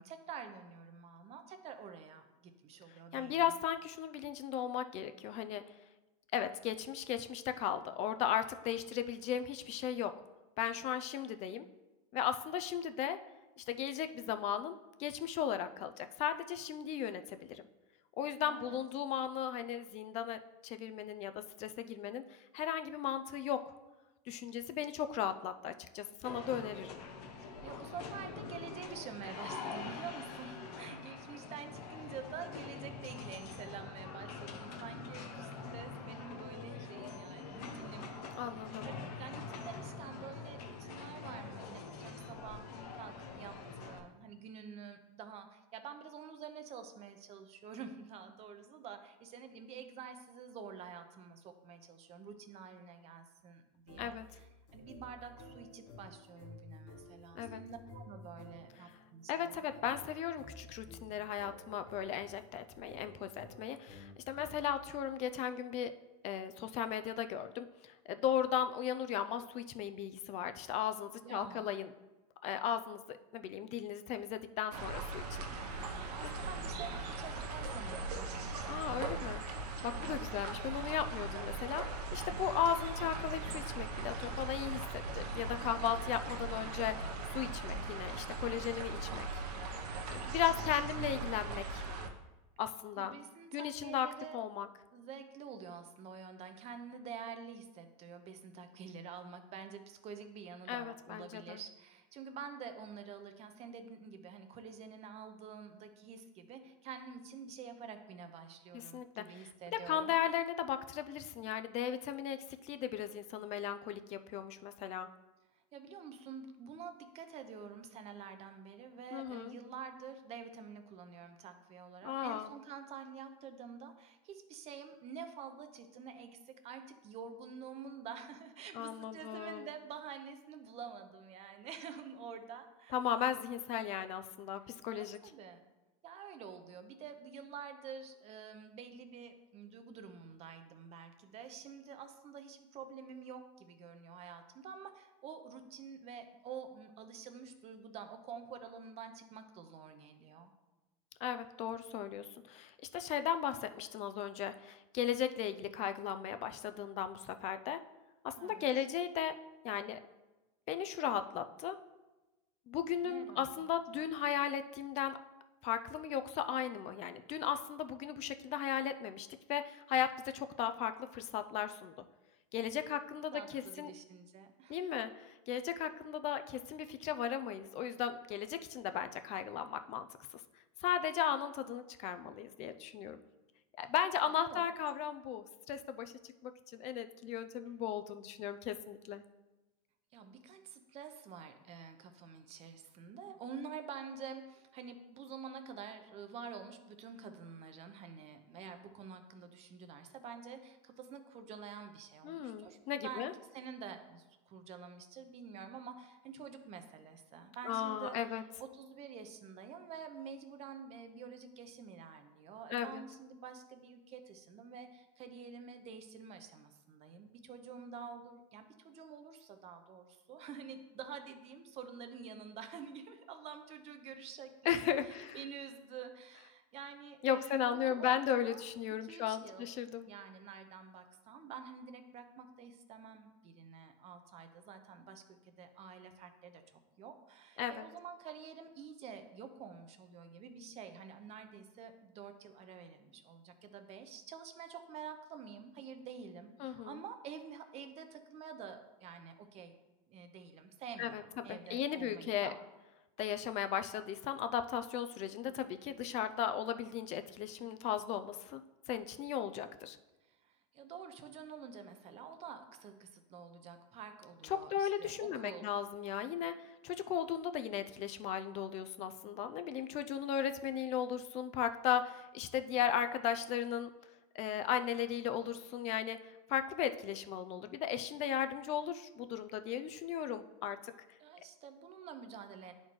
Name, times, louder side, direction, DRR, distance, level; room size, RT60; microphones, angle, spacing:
voice 1, 0.0-3.6 18.4-18.8 27.4-38.1 38.7-59.7 71.2-71.7 76.1-79.2 80.0-80.2 90.5-90.7 93.0-94.4 94.9-110.2 115.7-133.0 134.5-135.6 136.0-150.5 158.4-158.9 163.0-163.7 173.3-174.8 184.2-184.6 190.1-203.3 203.5-228.6 229.0-229.7 230.1-249.7 250.1-252.6 260.2-265.7 281.2-282.7, right 7 dB, 30° right, 8 dB, 0.7 m, -49 dB
voice 2, 3.1-5.6 6.3-10.1 10.6-11.6 12.1-13.2 13.6-17.6 18.2-21.3 21.6-23.6 24.3-27.0 38.4-38.9 54.0-54.2 57.3-57.6 59.3-65.9 66.2-71.9 72.4-76.3 78.7-79.4 79.8-89.4 90.1-91.8 92.6-93.2 93.5-94.1 94.3-94.7 100.7-101.6 108.7-109.2 109.9-112.4 112.6-115.1 119.1-119.6 122.0-122.5 128.7-129.7 132.9-135.2 151.2-157.8 158.2-159.3 159.6-160.0 160.7-161.8 162.7-165.2 165.6-171.9 172.5-173.9 174.7-180.1 180.8-183.2 183.8-189.2 202.2-203.3 207.7-208.4 212.7-213.0 224.7-225.4 227.2-230.1 237.6-237.9 246.6-247.0 251.0-252.5 253.2-258.6 258.9-260.0 264.4-266.5 266.8-273.9 274.3-276.2 276.5-280.9, left 10 dB, 35° left, 11 dB, 0.4 m, -36 dB
sound 1, 26.2-44.0, left 4 dB, 80° left, 1.0 m, -45 dB
sound 2, 53.9-65.0, left 2 dB, 55° left, 1.4 m, -54 dB
sound 3, 74.7-92.1, right 3 dB, 90° right, 0.9 m, -40 dB
10.5 x 4.2 x 3.1 m, 1.1 s
supercardioid pair, 130°, 20 cm